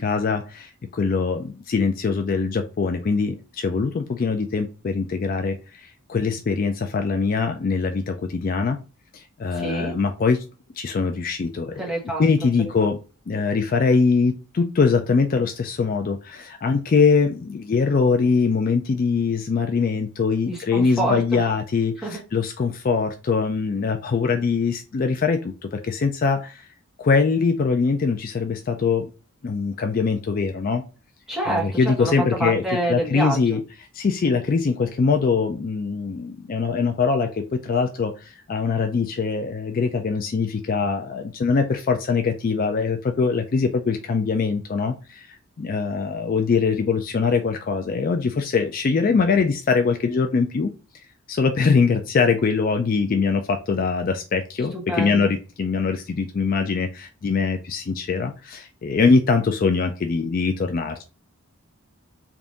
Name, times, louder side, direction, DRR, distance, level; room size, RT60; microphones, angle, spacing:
voice 1, 0.0-8.8 9.1-10.4 10.8-11.8 12.2-13.0 13.3-26.7 27.0-29.1 29.4-30.8 31.5-32.6 32.9-33.6 33.9-50.7 51.3-61.0, left 4 dB, 40° left, 5 dB, 0.3 m, -22 dB
voice 2, 9.5-9.9 11.8-12.2 20.5-21.4 22.0-22.2 31.3-32.1 32.4-33.4 54.9-55.3, right 2 dB, ahead, -2 dB, 1.1 m, -27 dB
3.5 x 2.5 x 3.8 m, 0.34 s
head